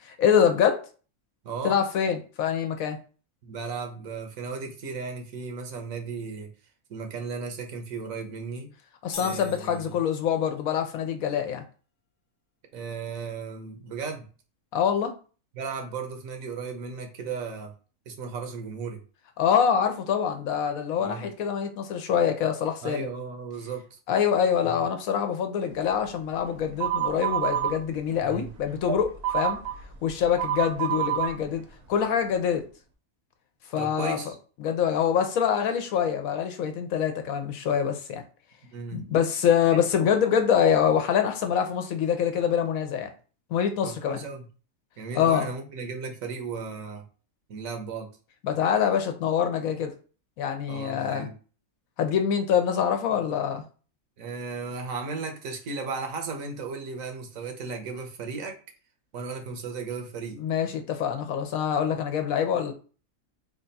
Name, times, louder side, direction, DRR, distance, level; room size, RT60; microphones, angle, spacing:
voice 1, 0.2-0.9 1.6-3.0 9.0-11.6 14.7-15.2 19.4-23.1 24.1-29.6 30.0-32.6 33.7-34.2 34.6-38.2 38.9-43.1 43.5-44.2 45.1-45.5 48.4-49.9 50.4-51.3 52.0-53.6 60.4-62.7, left 8 dB, 80° left, 6 dB, 1.1 m, -25 dB
voice 2, 1.4-1.8 3.4-6.5 6.9-8.7 9.1-9.8 12.7-14.3 15.5-17.7 18.1-19.0 21.0-21.3 22.8-24.0 24.6-24.8 28.2-28.5 33.8-34.4 38.7-39.0 39.7-39.8 43.8-44.4 45.0-47.0 47.5-48.1 50.7-51.3 54.2-58.6 59.1-60.4, right 5 dB, 75° right, 4 dB, 1.2 m, -35 dB
sound 1, 9.1-10.5, left 5 dB, 55° left, 0.9 m, -42 dB
sound 2, 26.8-27.7 28.3-31.3, right 10 dB, 55° right, 0.9 m, -27 dB
3.4 x 2.3 x 4.0 m, 0.37 s
omnidirectional pair, 1.5 m